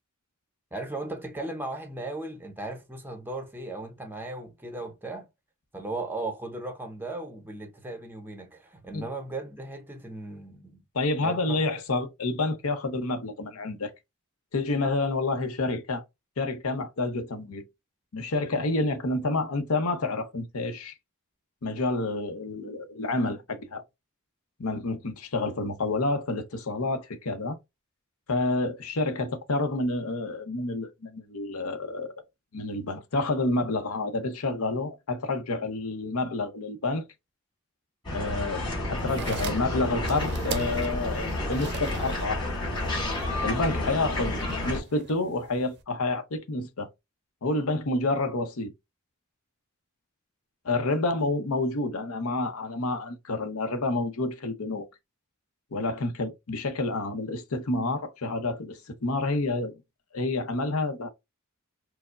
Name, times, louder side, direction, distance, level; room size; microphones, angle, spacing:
voice 1, 0.7-5.3 5.7-10.8 11.2-11.7 39.2-39.4, right 2 dB, 10° right, 0.6 m, -37 dB
voice 2, 10.9-13.9 14.5-16.0 16.4-17.6 18.1-20.9 21.6-23.8 24.6-27.6 28.3-32.1 32.5-37.1 38.1-42.4 43.4-46.9 47.4-48.7 50.6-54.9 55.7-59.7 60.1-61.1, left 2 dB, 75° left, 0.7 m, -29 dB
sound 1, 38.0-44.8, left 1 dB, 20° left, 1.9 m, -30 dB
sound 2, 39.0-45.8, right 6 dB, 55° right, 0.6 m, -42 dB
4.7 x 2.0 x 2.4 m
head